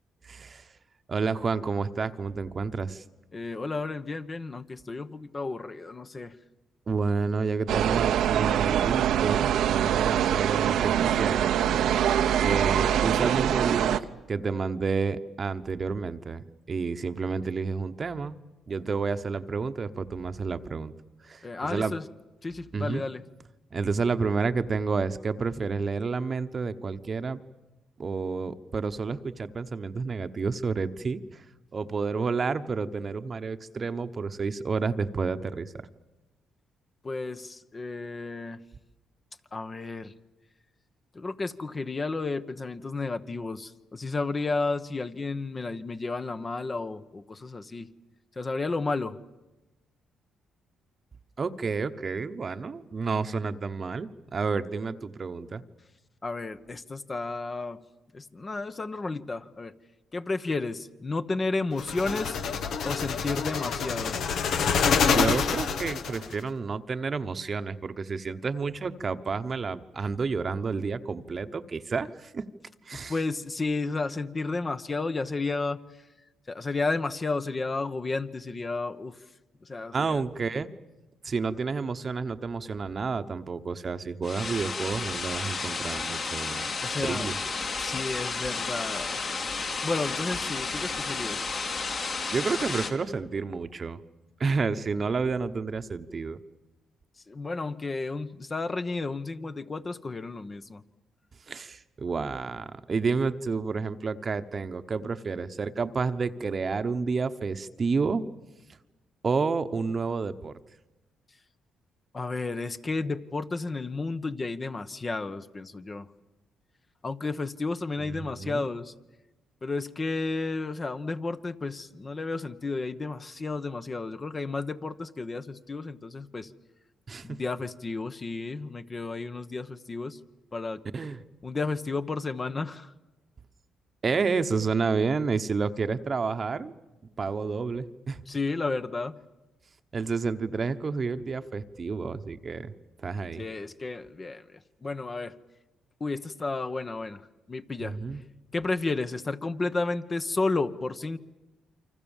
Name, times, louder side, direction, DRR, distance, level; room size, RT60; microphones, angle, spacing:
voice 1, 0.2-0.7 1.1-3.0 6.9-11.4 12.4-18.4 18.7-20.9 21.2-21.9 22.7-23.1 23.7-27.4 28.0-31.4 31.7-35.8 51.4-55.6 65.1-72.5 72.9-73.2 79.9-80.7 81.2-86.7 87.0-87.3 92.3-94.0 94.4-96.4 101.5-108.2 109.2-110.5 118.0-118.7 127.1-127.4 130.9-131.2 134.0-136.7 137.2-138.2 139.9-142.7 143.0-143.4 147.8-148.2, right 4 dB, 40° right, 10 dB, 1.1 m, -30 dB
voice 2, 3.3-6.3 21.4-22.0 22.4-23.2 37.0-38.6 39.5-40.1 41.1-47.9 48.4-49.2 56.2-57.8 58.1-59.7 60.1-62.4 62.8-64.2 72.9-75.8 76.5-79.2 79.6-80.2 86.8-87.3 87.8-89.4 89.8-91.4 97.3-100.8 112.1-116.1 117.0-118.9 119.6-126.5 127.2-130.2 130.5-130.8 131.4-132.9 138.3-139.2 143.4-145.4 146.0-147.2 147.5-148.0 148.5-151.2, left 3 dB, 30° left, 10 dB, 1.1 m, -32 dB
Grønlandsleiret at night (X+Y), 7.7-14.0, right 10 dB, 80° right, 1.0 m, -24 dB
sound 1, 61.8-66.3, left 6 dB, 70° left, 1.5 m, -27 dB
sound 2, 84.2-92.9, left 4 dB, 50° left, 3.1 m, -32 dB
28.5 x 25.0 x 7.3 m, 1.0 s
cardioid pair, 90°, 0 cm